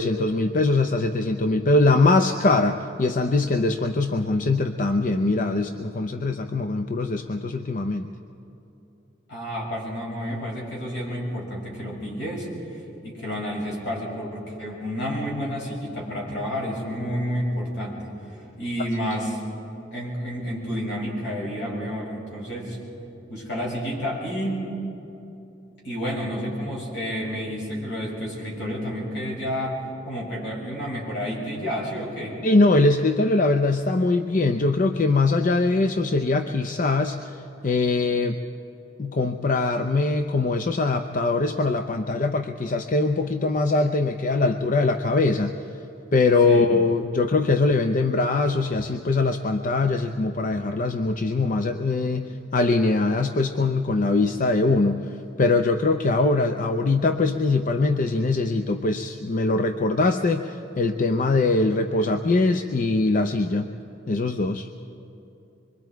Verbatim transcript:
doscientos mil pesos hasta setecientos mil pesos, la más cara, y están disque en descuentos con Home Center también. Mira, Home Center está como con puros descuentos últimamente. Ah, parce, no, no, me parece que eso sí es muy importante que lo pilles y que lo analices, parce, porque una muy buena sillita para trabajar es muy, muy importante, y así más en, en, en tu dinámica de vida, weón. Entonces, busca la sillita y... Y bueno, no sé cómo eh, me dijiste que lo de tu escritorio también, que ya como pegarle una mejoradita y ya, ¿sí o qué? Y no, el escritorio la verdad está muy bien. Yo creo que más allá de eso sería quizás eh, comprarme como esos adaptadores para la pantalla para que quizás quede un poquito más alta y me quede a la altura de la cabeza. Pero sí, yo creo que eso le venden brazos y así pues a las pantallas, y como para dejarlas muchísimo más eh, alineadas pues con, con la vista de uno. Pero yo creo que ahora, ahorita pues principalmente sí necesito, pues me lo recordaste, el tema del reposapiés y la silla, esos dos.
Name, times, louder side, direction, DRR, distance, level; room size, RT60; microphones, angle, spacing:
voice 1, 0.0-8.1 32.4-38.4 39.0-45.5 46.1-63.7 64.1-64.7, left 3 dB, 45° left, 7 dB, 0.6 m, -22 dB
voice 2, 9.3-18.1 18.6-19.4 19.9-22.8 23.3-24.7 25.8-29.8 30.0-32.4 46.5-46.7, equal, 75° left, -3 dB, 6.5 m, -30 dB
26.0 x 23.0 x 4.6 m, 2.9 s
head